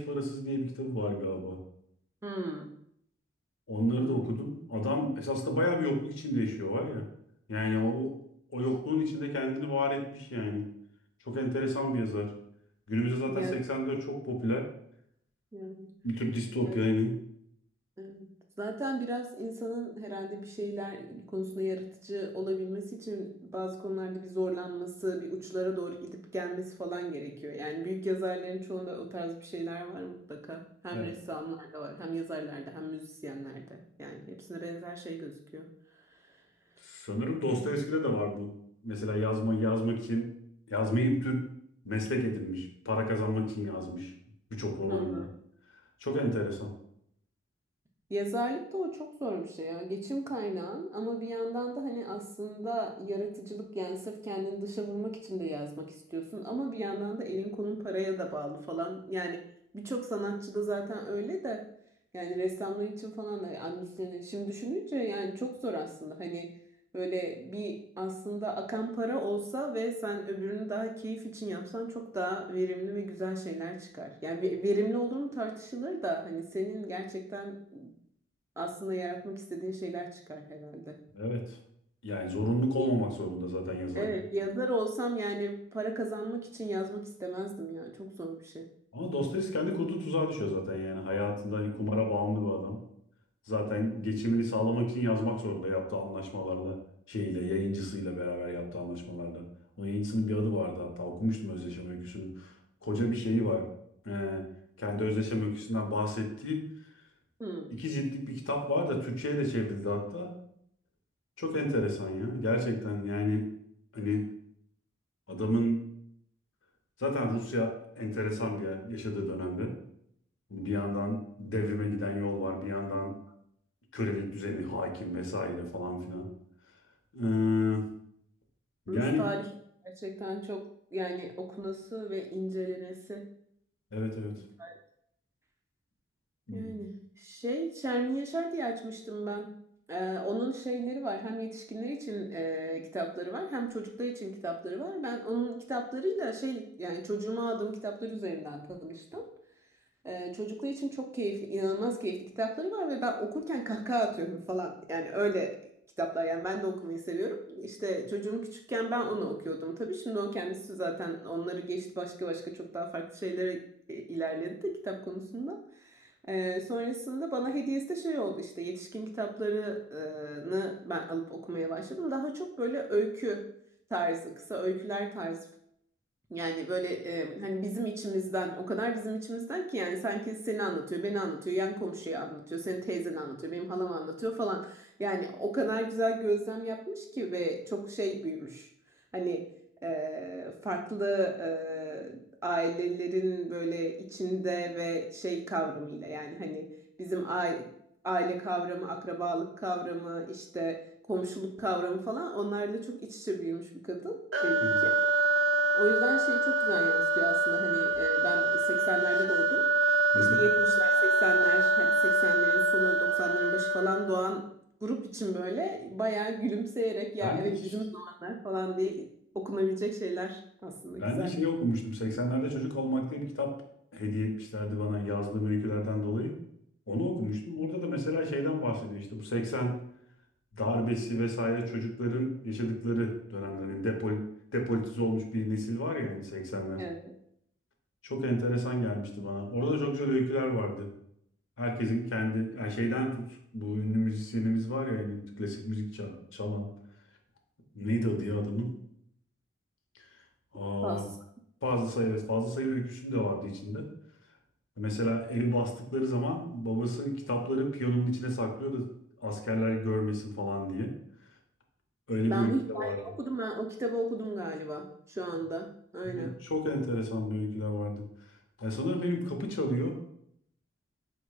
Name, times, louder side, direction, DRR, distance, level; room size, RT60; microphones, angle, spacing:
voice 1, 0.0-1.6 3.7-7.0 7.5-8.1 8.5-10.6 11.3-12.3 12.9-14.7 16.0-17.2 30.9-31.1 36.8-38.5 38.8-40.3 40.7-41.5 41.8-44.1 44.5-45.3 46.0-46.7 81.1-81.4 82.0-84.1 88.9-92.8 93.5-96.8 97.1-99.4 99.8-102.5 102.8-103.6 104.0-104.4 104.8-106.6 107.8-110.3 111.4-113.5 113.9-114.3 115.3-115.9 117.0-119.8 120.5-123.1 123.9-126.3 127.1-127.8 128.9-129.3 133.9-134.3 136.5-136.7 204.6-204.8 210.1-210.4 217.2-217.6 221.0-223.5 223.9-226.3 226.9-229.8 230.5-234.2 234.5-236.8 238.0-240.9 241.6-243.3 243.5-246.7 247.7-248.7 250.5-251.0 251.6-253.8 254.8-258.9 259.2-260.9 262.1-263.0 266.0-268.0 268.6-269.9, left 1 dB, 80° left, 3 dB, 0.7 m, -31 dB
voice 2, 2.2-2.7 4.0-4.3 13.3-13.5 15.5-15.9 16.6-16.8 18.0-18.3 18.6-35.7 37.6-37.7 44.9-45.2 48.1-59.4 59.7-61.6 62.1-66.5 66.9-77.9 78.6-80.9 82.8-82.9 84.0-88.7 91.8-91.9 107.4-107.8 128.9-129.5 129.8-130.6 130.9-133.2 134.6-134.7 136.5-139.5 139.9-149.3 150.0-155.5 156.0-163.6 163.9-165.6 165.9-173.4 173.9-175.4 176.3-188.7 189.1-189.5 189.8-196.7 197.0-197.7 198.0-200.8 201.1-204.9 205.7-209.7 210.1-214.4 214.8-219.1 219.3-221.3 236.8-237.1 250.8-251.1 253.1-253.3 262.3-266.3, right 1 dB, 15° right, 2 dB, 0.4 m, -34 dB
sound 1, 204.3-214.2, right 3 dB, 75° right, 0.6 m, -25 dB
4.5 x 2.2 x 4.7 m, 0.69 s
head